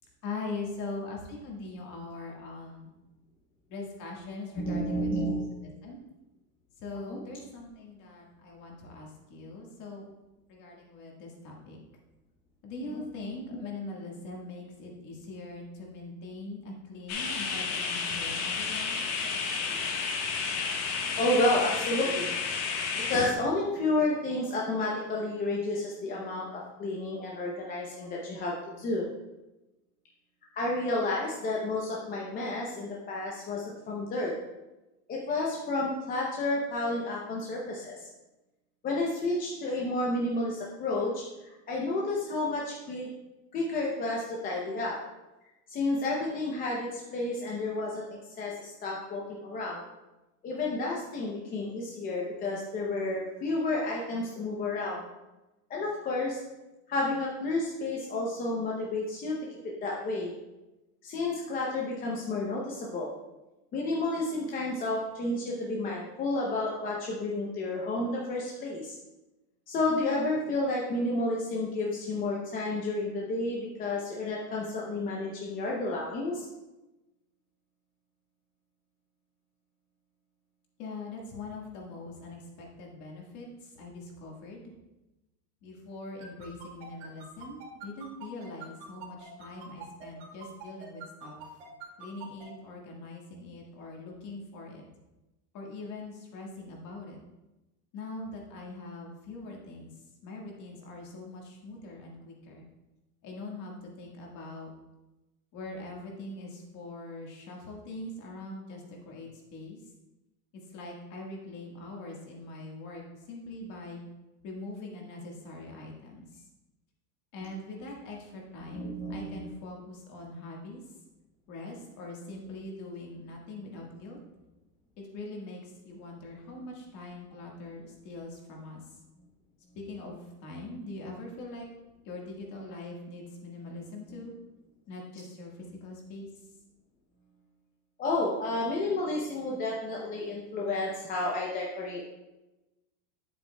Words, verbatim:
Hi. So as we continue our um discussions regarding with positivism, so Mhm. there's something that I want to ask you. So regarding with this topic, do you Mhm. think minimalism makes it easier to maintain a clean and organized home every day? Oh, well, absolutely. Because owning fewer things automatically reduces the amount of cleaning and organizing that you have to do. I realized that most of my mess in the past wasn't from dirt, it was from clutter piling up on surfaces. When I switched to a more minimalist approach, I noticed how much quick, quicker it was to tidy up, since everything had its place and there wasn't excess stuff floating around. Even dusting became easier because there were fewer items to move around. And of course, having a clear space also motivates you to keep it that way, since clutter becomes more noticeable. Minimalism kinds of trains you to be mindful about what you bring into your home in the first place. So, do you ever feel like minimalism gives you more time during the day because you're not constantly managing your belongings? Yeah, that's one of the most unexpected benefits I discovered. Before embracing minimalism, I didn't realize how much time I spent just dealing with stuff, cleaning it, organizing it, or looking for it, or even stressing about it. Now that I have fewer things, my routines are so much smoother and quicker. I don't have to think about where everything is for shuffle things around just to create space. It's like I reclaim hours in my work simply by removing unnecessary items. And with that extra time, I can focus on hobbies, rest, or simply doing nothing without guilt. It really makes you wonder how much time clutter steals from us. Speaking of time, do you ever feel like your digital life needs minimalism too, not just your physical space? Oh, uh, minimalism would definitely influence how I decorate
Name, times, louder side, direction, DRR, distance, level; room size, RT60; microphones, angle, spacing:
voice 1, 0.2-2.9 3.7-5.2 5.6-6.0 6.8-10.1 10.5-11.8 12.6-19.0 80.8-84.6 85.6-91.4 92.0-94.8 95.5-97.2 97.9-99.9 100.2-102.7 103.2-104.7 105.5-109.8 110.7-113.0 113.3-114.0 114.4-116.4 117.3-120.8 121.5-124.2 125.0-128.8 129.7-131.7 132.0-134.3 134.9-136.3, left 2 dB, 35° left, -1 dB, 1.7 m, -42 dB
voice 2, 4.6-5.5 6.9-7.2 12.9-13.0 21.2-22.4 22.9-29.1 30.5-34.4 35.1-38.1 38.8-43.1 43.5-45.0 45.7-49.8 50.4-55.1 55.7-56.4 56.9-59.4 59.8-60.3 61.0-63.1 63.7-69.0 69.7-76.5 118.7-119.5 126.5-126.6 134.1-134.2 138.0-142.1, left 2 dB, 20° left, -3 dB, 0.6 m, -31 dB
sound 1, 17.1-23.3, left 5 dB, 65° left, 1.5 m, -31 dB
sound 2, 86.2-92.5, right 9 dB, 55° right, 2.3 m, -44 dB
8.8 x 8.0 x 2.3 m, 1.0 s
supercardioid pair, 155°, 48 cm